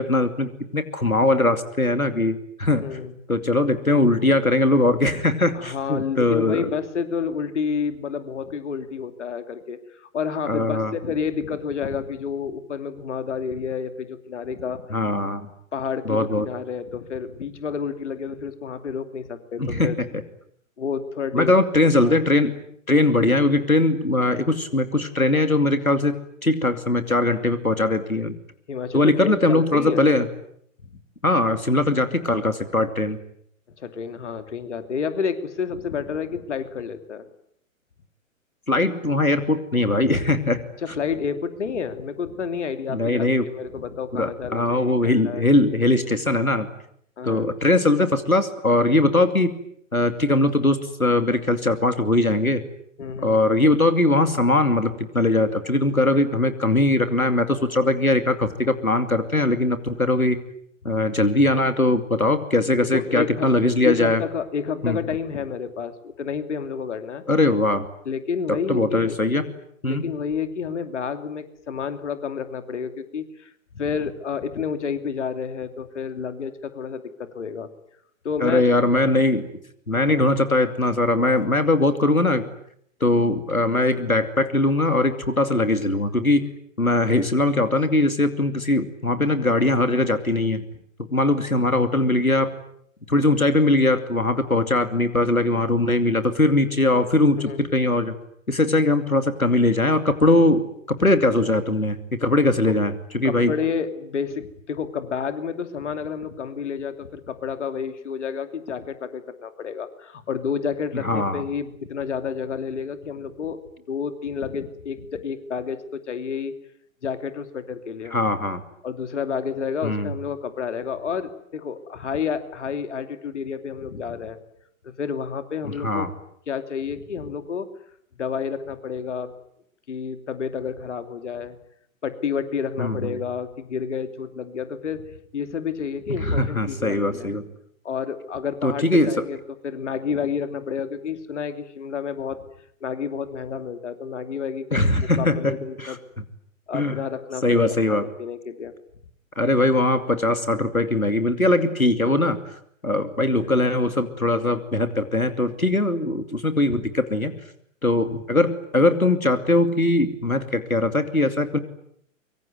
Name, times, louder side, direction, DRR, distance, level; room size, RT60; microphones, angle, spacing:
voice 1, 0.0-2.9 3.3-6.7 10.5-10.9 14.9-15.5 16.0-16.5 19.6-19.9 21.3-22.6 22.9-28.4 28.9-30.3 31.2-33.2 38.7-40.6 42.9-43.4 44.1-46.7 47.2-49.5 49.9-52.6 53.2-60.4 60.8-64.2 64.8-65.0 67.3-67.9 68.5-69.4 69.8-70.1 78.4-79.5 79.9-82.4 83.0-86.5 86.8-90.6 91.1-92.5 93.1-98.1 98.5-100.6 100.9-103.5 110.9-111.4 118.1-118.6 119.8-120.1 125.8-126.1 132.8-133.2 136.2-137.4 138.6-139.2 144.7-146.0 146.7-147.0 147.4-148.0 149.4-152.4 152.8-157.3 157.8-161.6, left 2 dB, 85° left, 9 dB, 2.7 m, -21 dB
voice 2, 2.8-3.1 5.5-14.8 15.7-20.0 20.8-21.5 22.0-22.2 28.7-30.1 30.9-31.0 33.8-37.3 40.8-45.4 47.2-47.5 53.0-53.4 62.8-63.5 63.8-67.2 68.1-69.2 69.9-77.7 78.2-78.6 79.9-80.4 97.4-97.6 102.6-102.8 103.2-113.6 113.9-116.5 117.0-118.1 118.8-124.4 124.8-126.1 126.5-127.7 128.2-129.3 129.9-131.6 132.0-137.3 137.8-139.4 139.6-142.4 142.8-146.0 146.7-148.7, left 6 dB, 60° left, 9 dB, 2.8 m, -30 dB
25.0 x 24.5 x 9.3 m, 0.71 s
figure-of-eight pair, 120°, 41 cm